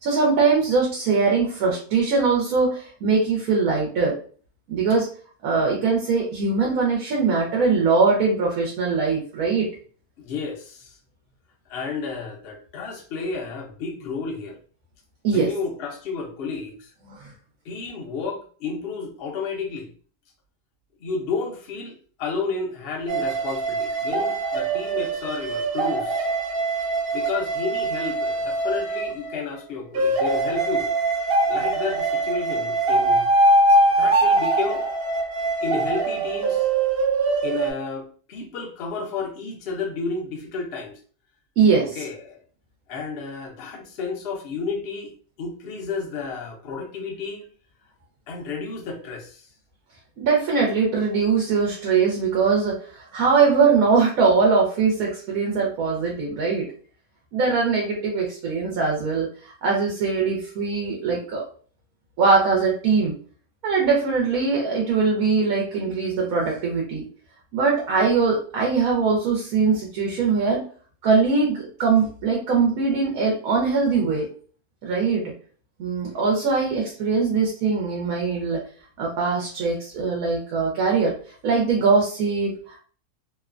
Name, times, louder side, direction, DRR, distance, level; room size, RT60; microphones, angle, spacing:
voice 1, 0.0-4.2 4.7-5.1 5.4-9.7 15.2-15.5 17.1-17.3 41.6-42.0 50.2-56.7 57.3-61.4 62.2-63.1 63.6-67.0 67.5-70.7 71.0-74.3 74.8-75.2 75.8-78.6 79.0-81.1 81.4-82.8, right 4 dB, 70° right, -1 dB, 1.1 m, -21 dB
voice 2, 10.2-11.0 11.7-14.6 15.2-16.9 17.6-19.9 21.0-26.3 27.1-30.9 31.5-33.3 33.9-34.8 35.6-36.7 37.4-41.0 41.9-42.4 42.9-45.1 45.4-47.5 48.3-49.5, left 4 dB, 55° left, 1 dB, 0.8 m, -31 dB
sound 1, 23.1-29.4 29.9-37.7, right 2 dB, 55° right, 0.7 m, -22 dB
3.0 x 2.1 x 2.4 m, 0.42 s
omnidirectional pair, 1.6 m